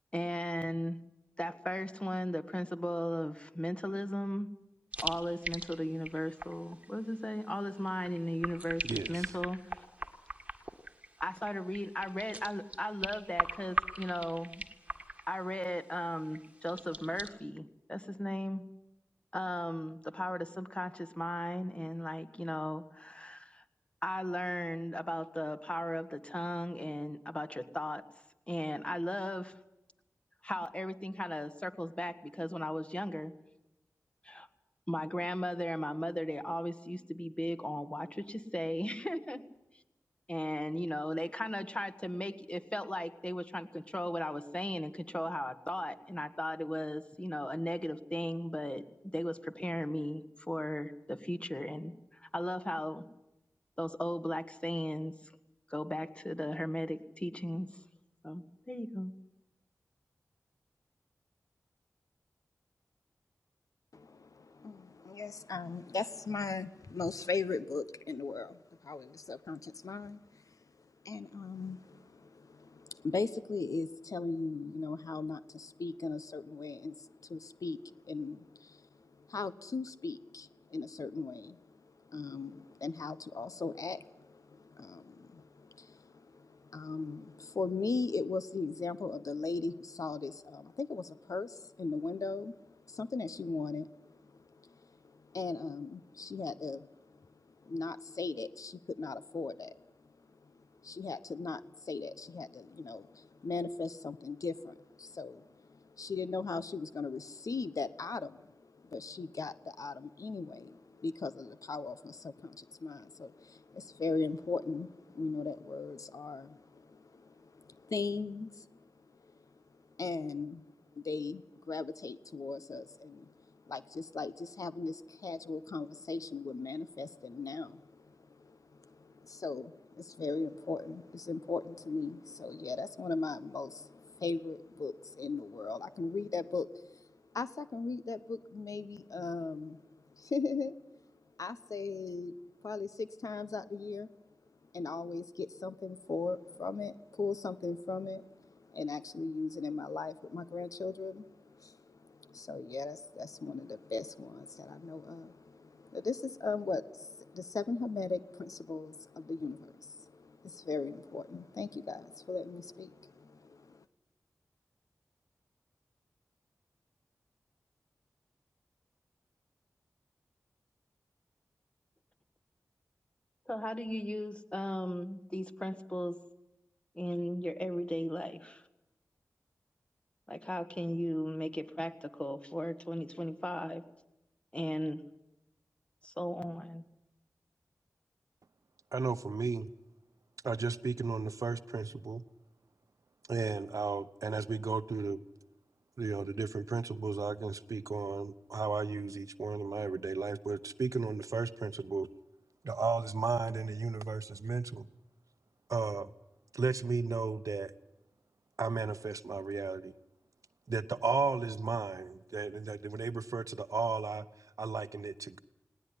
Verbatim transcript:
And that first one, the principle of mentalism, all is mental, the universal. What does it say? All is mind and the universe yes. is mental. I started reading, I read, I, I love that because, you know, I read um, Joseph Murphy, that's his name, um, The Power of the Subconscious Mind. And like, you know, I learned about the power of the tongue and about your thoughts. And I love how everything kind of circles back, because when I was younger, my grandmother and my mother, they always used to be big on watch what you say. And, you know, they kind of tried to make, it felt like they were trying to control what I was saying and control how I thought. And I thought it was, you know, a negative thing, but they was preparing me for the future. And I love how those old Black sayings go back to the Hermetic teachings. So there you go. Yes, um, that's my most favorite book in the world, The Power of the Subconscious Mind. And um, basically it's telling you, you know, how not to speak in a certain way and to speak and how to speak in a certain way, um, and how to also act. Um, um, for me, it was the example of the lady who saw this, um, I think it was a purse in the window, something that she wanted. And um, she had to not say that she could not afford that. She had to not say that. She had to, you know, manifest something different. So she didn't know how she was going to receive that item, but she got the item anyway because of the power of her subconscious mind. So it's very important, you know, that words are things and they gravitate towards us. And Like just like just having this casual conversation with manifesting now. So it's very important. It's important to me. So yeah, that's one of my most favorite books in the world. I can read that book. I say I can read that book maybe um, I say probably six times out the year, and always get something for from it, pull something from it, and actually use it in my life with my grandchildren. So yeah, that's that's one of the best ones that I know of. But this is um what the seven Hermetic principles of the universe. It's very important. Thank you guys for letting me speak. So how do you use um, these principles in your everyday life? Like, how can you make it practical for twenty twenty-five and so on? I know for me, uh, just speaking on the first principle, and I'll, and as we go through the, you know, the different principles, I can speak on how I use each one in my everyday life. But speaking on the first principle, the all is mind and the universe is mental, uh, lets me know that I manifest my reality. That the all is mine. That, that when they refer to the all, I, I liken it to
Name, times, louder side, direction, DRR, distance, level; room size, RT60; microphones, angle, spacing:
voice 1, 0.1-1.0 1.4-4.5 5.0-9.9 11.2-14.6 15.3-18.6 19.3-23.6 24.0-28.0 28.5-29.5 30.4-33.3 34.2-34.5 34.9-39.5 40.3-48.8 49.1-53.1 53.8-55.3 55.7-57.8 58.2-59.1 173.5-176.2 177.0-178.6 180.3-183.8 184.5-185.0 186.0-186.8, equal, 20° left, 10 dB, 1.6 m, -37 dB
sound 1, 4.9-17.3, right 2 dB, 20° right, 1.8 m, -40 dB
voice 2, 8.8-9.4 188.9-189.7 190.4-192.2 193.3-195.2 196.0-202.1 202.6-204.9 205.7-206.1 206.5-207.7 208.6-209.9 210.7-214.3 214.6-215.4, right 4 dB, 70° right, 15 dB, 0.8 m, -34 dB
voice 3, 63.9-70.6 71.0-99.8 100.3-118.9 120.0-120.6 120.9-137.0 137.3-139.8 140.1-140.8 141.4-142.3 142.6-144.1 144.7-163.8, left 4 dB, 75° left, 13 dB, 1.0 m, -39 dB
19.5 x 18.5 x 10.0 m, 0.91 s
cardioid pair, 45°, 6 cm